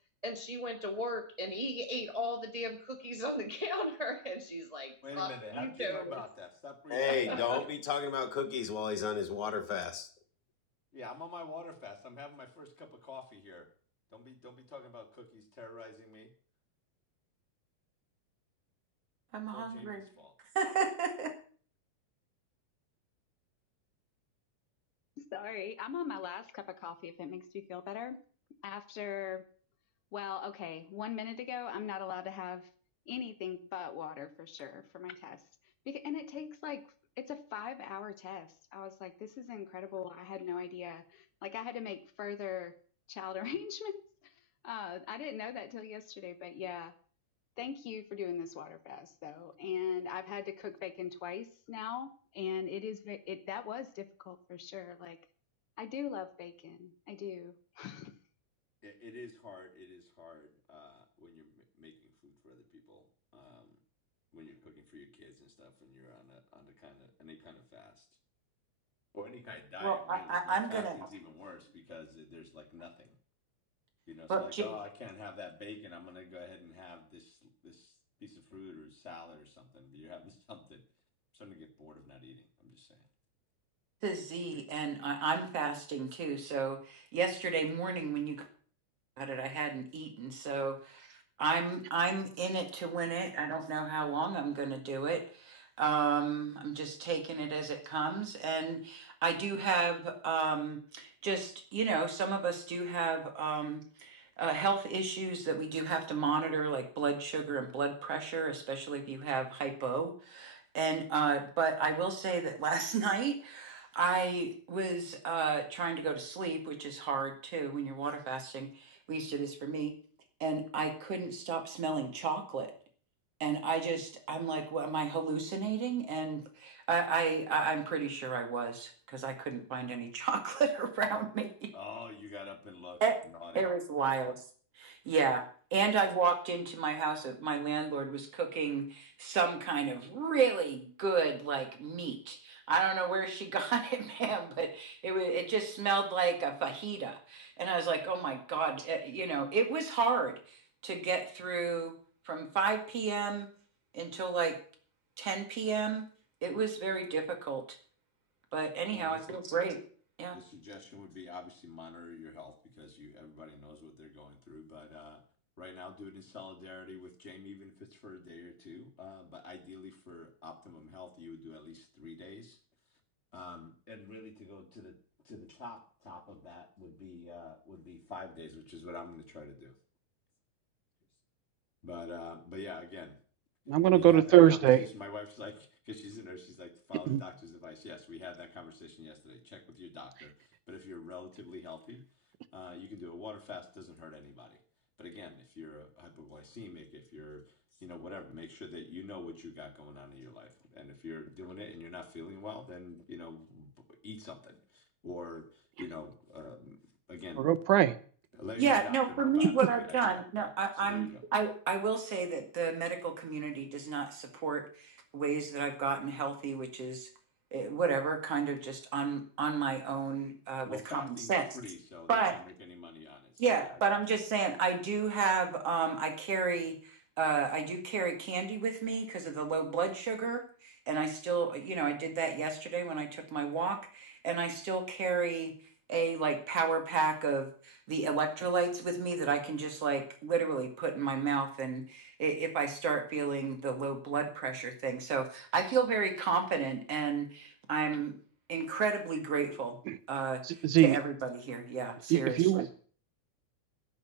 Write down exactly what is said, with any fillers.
and she went to work, and he ate all the damn cookies on the counter, and she's like, wait a minute, how do you know about that? Stop reading. Hey, don't be talking about cookies while he's on his water fast. Yeah, I'm on my water fast. I'm having my first cup of coffee here. Don't be, don't be talking about cookies terrorizing me. I'm it's hungry. Sorry, I'm on my last cup of coffee, if it makes you feel better. After, well, okay, one minute ago, I'm not allowed to have anything but water for sure for my test. And it takes like, it's a five hour test. I was like, this is incredible. I had no idea. Like, I had to make further child arrangements. Uh, I didn't know that till yesterday, but yeah. Thank you for doing this water fast, though. And I've had to cook bacon twice now, and it is it that was difficult for sure. Like, I do love bacon. I do. it, it is hard. It is hard uh, when you're m- making food for other people. Um, when you're cooking for your kids and stuff, and you're on a on the kind of any kind of fast or any kind of diet. Well, I, I, I'm gonna. It's even worse because there's like nothing. You know, so like, oh, I can't have that bacon. I'm gonna go ahead and have this this piece of fruit or salad or something. But you're having something. I'm starting to get bored of not eating. I'm just saying. To Z, and I, I'm fasting too. So yesterday morning when you got it, I hadn't eaten. So I'm I'm in it to win it. I don't know how long I'm gonna do it. Um, I'm just taking it as it comes. And I do have um, just, you know, some of us do have um, uh, health issues that we do have to monitor, like blood sugar and blood pressure, especially if you have hypo. And uh, but I will say that last night I was uh, trying to go to sleep, which is hard too when you're water fasting. We used to do this for me. And I couldn't stop smelling chocolate. And I just, I'm like, well, am I hallucinating? And I, I, I'm pretty sure I was, because I couldn't find any chocolate around me. Oh, you got up and looked. It, it was wild. Yeah. And I walked into my house. My landlord was cooking some kind of really good, like, meat. I don't know where she got it, man, but it was, it just smelled like a fajita. And I was like, oh my God, you know, it was hard to get through from five p.m. until like ten p.m. It was very difficult. But anyhow, I feel great. Yeah. The suggestion would be obviously monitor your health because you everybody knows what they're going through. But uh, right now, do it in solidarity with Jamie, even if it's for a day or two. Uh, but ideally, for optimum health, you would do at least three days. Um, and really, to go to the to the top top of that would be uh, would be five days, which is what I'm going to try to do. But uh, but yeah, again, I'm gonna go to Thursday. My wife's like, because she's a nurse, she's like, follow the doctor's advice. Yes, we had that conversation yesterday. Check with your doctor. But if you're relatively healthy, uh, you can do a water fast. Doesn't hurt anybody. But again, if you're hypoglycemic, if you're, you know, whatever, make sure that you know what you got going on in your life. And if you're doing it and you're not feeling well, then, you know, eat something. Or, you know, um, again, or go pray. Yeah, no, for me, what I've done, no, I, I'm, I, I will say that the medical community does not support ways that I've gotten healthy, which is eh, whatever, kind of just on, on my own, uh, with common sense. Free, so they But, can't make any money on it. So yeah, but I'm just saying, I do have, um, I carry, uh, I do carry candy with me because of the low blood sugar. And I still, you know, I did that yesterday when I took my walk, and I still carry a like power pack of the electrolytes with me that I can just like literally put in my mouth and i- if I start feeling the low blood pressure thing. So I feel very confident and I'm incredibly grateful uh, to Z, everybody here. Yeah, if you, if seriously. you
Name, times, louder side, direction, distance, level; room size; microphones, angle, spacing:
voice 1, 0.2-6.2 7.0-7.6, left 1 dB, 20° right, 1.0 m, -37 dB
voice 2, 5.0-7.7 10.9-13.7 14.1-16.3 19.5-20.3 58.8-63.0 63.3-63.8 64.3-68.1 69.1-73.1 74.1-77.9 78.2-80.8 81.3-83.1 131.7-133.7 134.0-134.3 135.8-135.9 158.9-159.4 160.3-165.2 165.6-172.6 173.3-175.0 175.2-179.7 181.8-183.2 183.6-192.0 192.5-194.6 195.0-206.8 207.1-207.5 208.3-210.5 210.8-211.2 220.6-224.0, left 4 dB, 25° left, 1.8 m, -47 dB
voice 3, 6.9-10.1, left 7 dB, 80° left, 2.8 m, -33 dB
voice 4, 19.3-20.0 20.6-21.3 69.8-71.0 74.3-74.7 84.0-88.4 89.2-120.0 120.4-122.7 123.4-131.7 133.0-133.1 133.5-134.3 134.8-135.5 135.7-152.0 152.3-153.5 153.9-154.6 155.2-156.1 156.4-157.6 158.5-159.8 160.2-160.4 208.6-217.1 217.5-221.0 221.3-221.4 222.1-222.4 223.4-235.5 235.9-248.2 248.5-249.8 250.1-252.7, right 5 dB, 55° right, 2.9 m, -32 dB
voice 5, 25.2-28.2 28.6-29.4 30.1-32.7 33.1-35.4 35.9-36.8 37.2-42.7 43.1-44.3 44.6-46.9 47.6-55.2 55.8-58.1, left 9 dB, 60° left, 1.7 m, -41 dB
voice 6, 183.7-184.8 187.1-187.2 207.4-207.9 249.9-250.0 250.4-251.0 252.1-252.7, right 13 dB, 85° right, 2.2 m, -23 dB
10.5 x 8.8 x 8.6 m
omnidirectional pair, 3.4 m